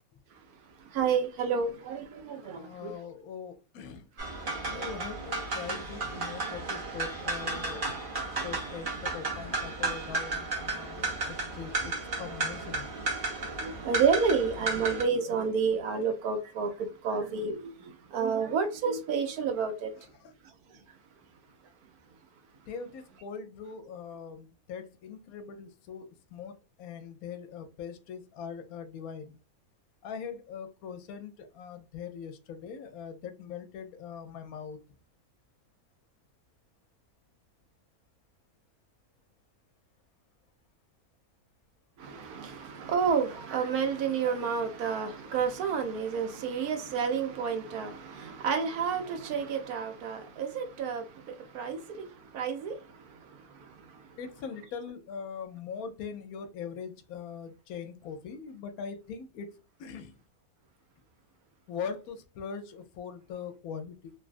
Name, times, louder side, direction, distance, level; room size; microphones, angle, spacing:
voice 1, 0.9-3.0 4.7-4.9 11.2-11.3 11.8-11.9 13.6-19.9 42.0-52.1 52.3-52.8, right 6 dB, 85° right, 1.2 m, -30 dB
voice 2, 2.4-4.1 4.7-11.9 12.2-12.9 20.0-20.3 22.7-29.4 30.0-34.8 54.2-60.1 61.7-64.1, left 6 dB, 75° left, 1.1 m, -41 dB
sound 1, 4.2-15.0, right 3 dB, 40° right, 0.9 m, -33 dB
3.0 x 2.3 x 2.4 m
omnidirectional pair, 1.6 m